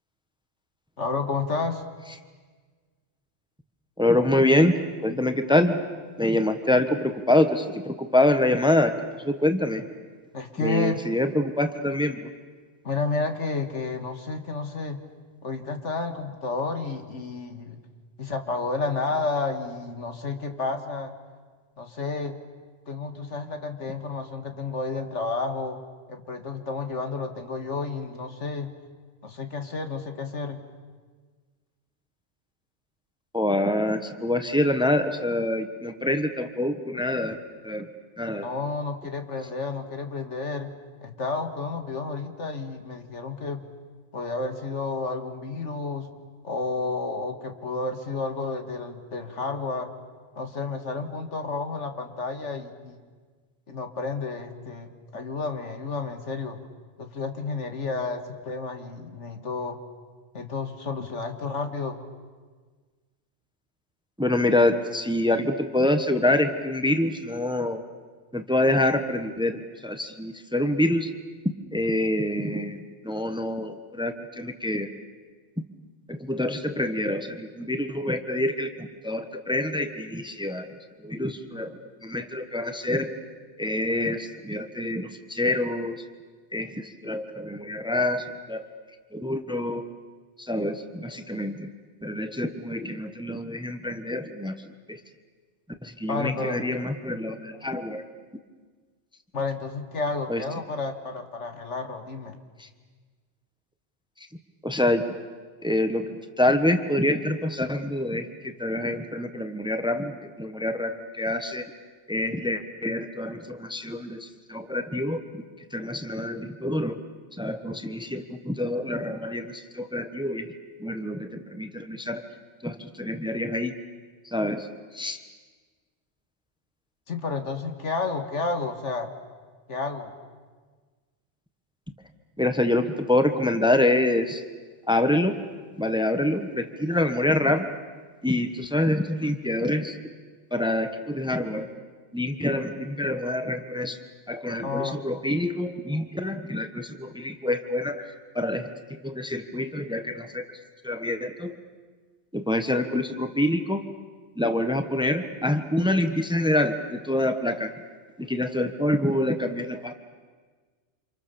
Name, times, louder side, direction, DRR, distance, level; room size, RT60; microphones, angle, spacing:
voice 1, 1.0-1.8 10.3-11.0 12.8-15.0 15.4-17.8 18.2-21.1 21.8-22.4 22.9-25.8 26.1-28.7 29.2-30.6 38.4-40.7 41.0-43.6 44.1-46.1 46.4-49.9 50.4-53.0 53.7-56.6 57.0-59.8 60.3-62.0 96.1-96.6 99.3-102.4 127.1-129.1 129.7-130.1 144.6-145.0, left 3 dB, 80° left, 6 dB, 2.3 m, -31 dB
voice 2, 4.0-5.8 6.2-8.9 9.2-9.9 10.6-12.3 33.3-37.4 37.6-37.9 38.2-38.5 64.2-67.8 68.3-71.1 71.7-74.9 76.1-80.7 81.0-83.1 83.6-86.0 86.5-88.7 89.1-89.8 90.4-91.7 92.0-94.5 94.9-95.0 95.8-98.0 100.3-100.4 102.6-102.7 104.6-105.1 105.6-106.1 106.4-111.6 112.1-115.4 115.7-117.0 117.3-120.5 120.8-122.2 122.6-123.7 124.2-124.7 124.9-125.2 132.4-134.4 134.9-135.3 135.8-137.7 138.2-140.1 140.5-141.7 142.1-144.0 144.3-148.7 149.0-150.6 150.8-151.5 152.3-153.8 154.4-157.7 158.2-159.9, left 1 dB, 5° right, 8 dB, 1.2 m, -26 dB
30.0 x 27.0 x 7.1 m, 1.5 s
omnidirectional pair, 1.2 m